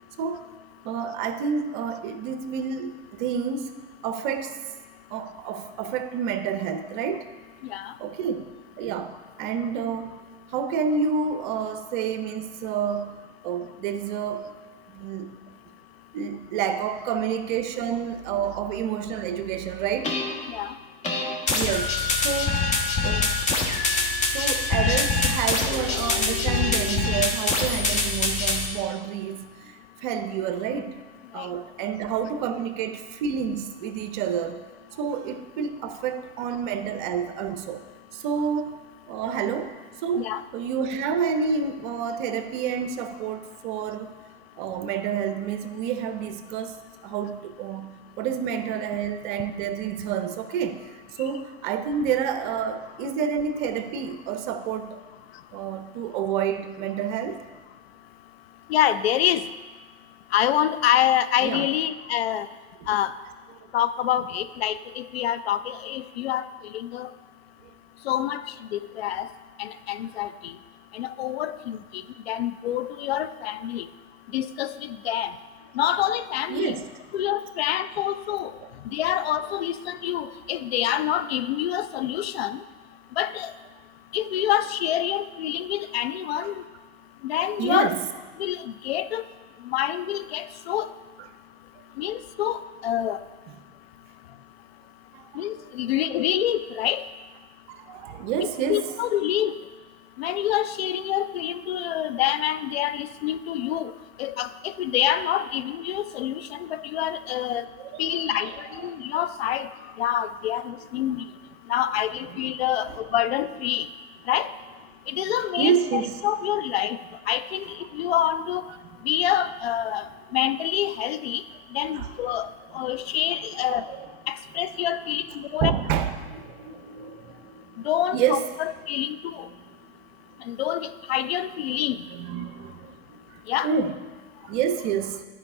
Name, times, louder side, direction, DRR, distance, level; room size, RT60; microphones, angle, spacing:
voice 1, 0.8-3.8 4.0-4.6 5.1-7.3 8.0-8.5 8.8-10.1 10.5-14.6 14.9-15.3 16.1-20.2 21.5-22.6 23.0-23.4 24.3-31.0 31.3-34.6 34.9-37.8 38.1-38.8 39.1-39.7 40.0-44.1 44.6-46.8 47.0-55.0 55.5-57.4 61.4-61.7 62.8-62.9 67.6-67.7 76.5-76.8 87.6-88.0 95.1-95.4 97.7-98.9 107.8-108.9 115.6-116.2 122.0-122.1 123.7-124.1 125.6-128.5 129.5-130.0 130.3-130.4 131.7-131.8 132.1-133.9 134.4-135.2, right 7 dB, 45° right, 9 dB, 0.7 m, -29 dB
sound 1, 20.0-20.5 21.0-28.7, left 3 dB, 20° left, 1.1 m, -24 dB
voice 2, 58.7-59.4 60.3-62.5 62.9-63.1 63.7-66.5 66.7-67.1 68.1-69.3 69.6-70.5 70.9-73.9 74.3-75.3 75.7-76.8 77.1-78.5 78.9-82.6 83.2-83.5 84.1-86.5 87.2-87.9 88.4-89.2 89.6-90.9 92.0-93.2 95.3-97.0 98.7-99.5 100.2-103.9 104.2-107.7 108.0-109.7 110.0-111.3 111.7-113.9 114.3-114.5 115.1-117.0 117.3-118.6 119.0-120.1 120.3-121.4 121.7-123.9 124.3-125.7 127.8-129.5 130.5-132.0 133.5-133.7, left 11 dB, 60° left, 12 dB, 0.5 m, -26 dB
11.5 x 5.0 x 3.6 m, 1.3 s
hypercardioid pair, 105°, 34 cm